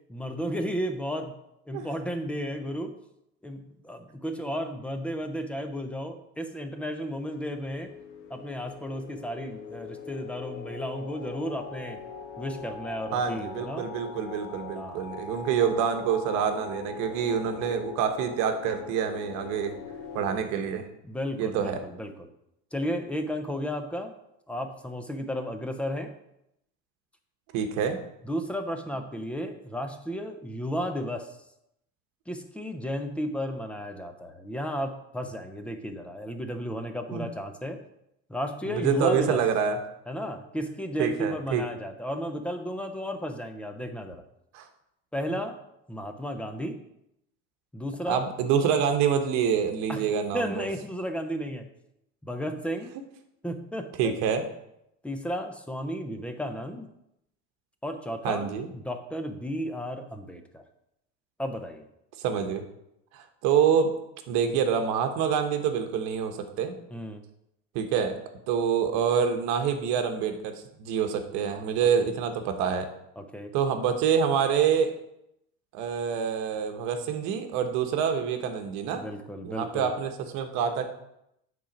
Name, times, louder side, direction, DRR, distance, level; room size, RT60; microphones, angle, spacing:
voice 1, 0.1-1.3 1.7-2.9 3.4-7.9 8.3-12.0 12.4-13.9 14.8-15.0 21.0-22.3 22.7-24.1 24.5-26.1 28.2-31.3 32.3-37.8 38.3-39.4 40.1-44.2 45.1-45.6 45.9-46.8 47.7-48.3 49.9-50.0 50.3-51.7 52.2-52.9 53.4-54.1 55.0-56.9 57.8-60.6 61.4-61.9 66.9-67.2 72.0-72.1 73.2-73.5 78.9-79.9, equal, 5° left, 6 dB, 0.4 m, -33 dB
sound 1, 7.0-20.4, left 5 dB, 65° left, 1.3 m, -41 dB
voice 2, 13.1-19.7 20.1-20.9 21.4-21.8 27.5-28.0 37.1-37.2 38.7-39.8 41.0-41.6 44.5-44.6 48.1-50.7 54.0-54.4 58.2-58.7 62.2-62.6 63.1-63.9 64.3-66.8 67.7-68.2 68.5-72.9 73.5-74.9 75.7-79.0 79.4-80.9, right 7 dB, 55° right, 6 dB, 1.1 m, -26 dB
8.7 x 3.9 x 5.1 m, 0.81 s
cardioid pair, 155°, 33 cm